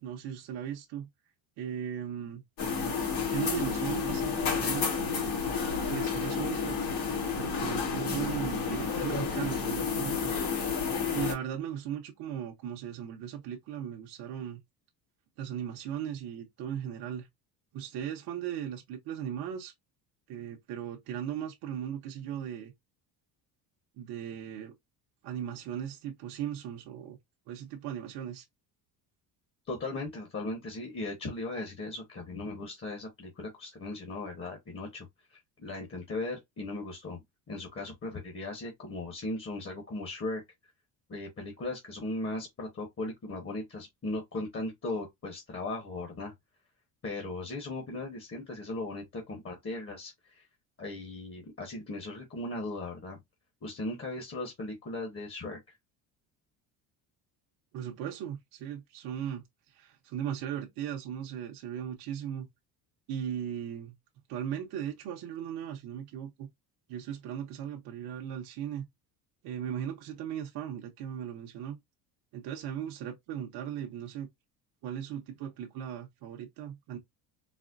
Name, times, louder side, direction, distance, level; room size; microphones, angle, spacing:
voice 1, 0.0-1.1 1.6-2.4 3.0-5.3 5.7-6.8 7.4-10.6 11.1-14.6 15.4-17.3 17.7-19.7 20.3-22.7 24.0-24.7 25.2-27.2 27.5-28.4 57.7-62.5 63.1-64.0 64.3-66.5 66.9-68.9 69.4-71.8 72.3-74.3 74.8-77.0, right 9 dB, 60° right, 0.8 m, -37 dB
sound 1, 2.6-11.3, left 5 dB, 75° left, 1.8 m, -31 dB
voice 2, 29.7-37.2 37.5-40.4 41.1-46.3 47.0-50.5 50.8-53.2 53.6-55.8, left 2 dB, 30° left, 1.1 m, -38 dB
4.2 x 2.1 x 2.5 m
cardioid pair, 120°, 42 cm